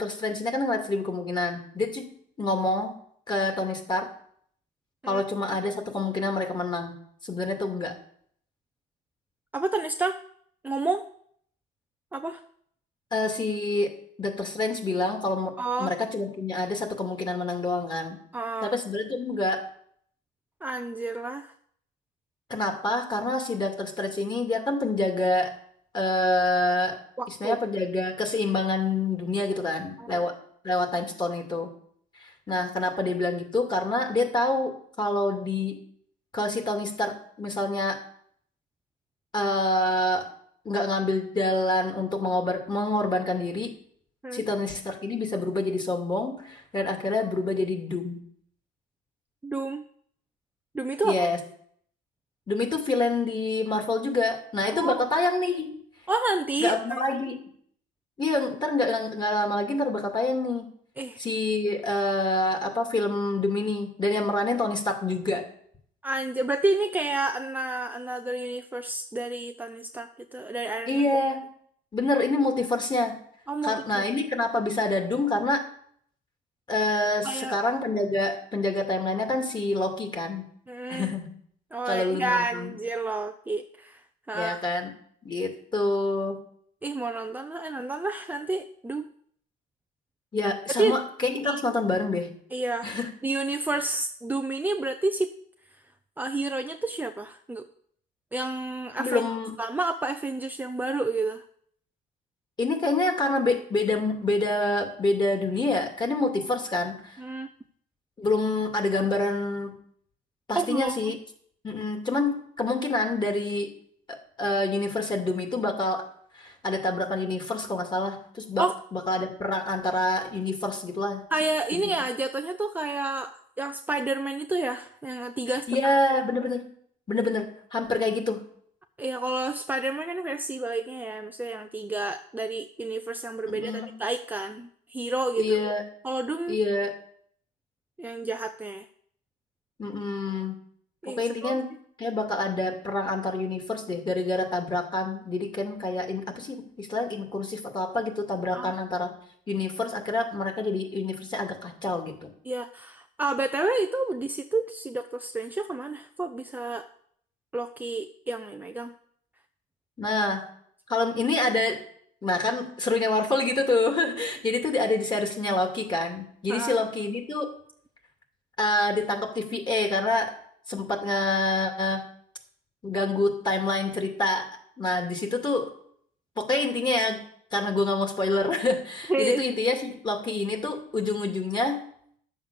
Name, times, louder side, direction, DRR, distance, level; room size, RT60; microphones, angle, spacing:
voice 1, 0.0-2.1 2.4-2.9 3.3-4.1 5.1-7.0 7.2-7.9 13.1-13.9 14.2-18.2 18.6-19.6 22.5-25.5 25.9-26.9 27.3-30.3 30.6-31.7 32.2-34.7 35.0-35.8 36.3-38.0 39.3-40.2 40.6-43.7 44.3-48.2 51.0-51.4 52.5-55.7 56.6-57.4 58.2-60.7 61.2-65.4 70.9-71.4 71.9-73.2 73.6-75.6 76.7-80.5 80.9-81.3 81.9-82.7 84.3-84.9 85.2-86.4 90.3-92.3 92.8-93.1 99.0-99.5 102.6-107.2 108.2-109.8 110.5-111.2 111.6-113.7 114.1-116.0 116.4-118.6 118.9-121.2 121.7-121.9 125.7-126.6 127.1-128.4 133.4-133.9 135.4-135.8 136.5-136.9 139.8-140.6 141.1-141.7 142.0-149.1 149.5-152.3 160.0-160.4 160.9-161.8 162.2-167.5 168.6-170.3 170.7-172.0 172.8-174.4 174.8-175.6 176.4-177.2 177.5-181.8, left 2 dB, 25° left, 4 dB, 2.6 m, -27 dB
voice 2, 9.5-10.2 10.6-11.0 12.1-12.4 15.6-15.9 18.3-18.7 20.6-21.5 27.2-27.6 30.0-30.2 44.2-44.4 49.4-49.8 50.7-51.2 54.7-54.9 56.1-57.1 61.0-61.2 66.0-71.0 73.5-74.0 74.4-74.5 77.2-77.6 80.7-81.1 81.7-84.0 84.3-84.6 86.8-89.1 90.8-91.0 91.3-91.6 92.5-93.0 93.2-95.3 96.2-97.7 98.3-99.3 99.6-101.4 107.2-107.5 110.5-111.0 118.6-118.7 121.3-125.7 129.0-135.6 136.0-136.6 138.0-138.9 141.0-141.6 148.5-148.7 152.5-156.9 157.5-158.9 166.5-166.8 179.1-179.4, right 2 dB, 10° right, 6 dB, 0.6 m, -30 dB
11.0 x 7.3 x 6.9 m, 0.62 s
cardioid pair, 110°, 17 cm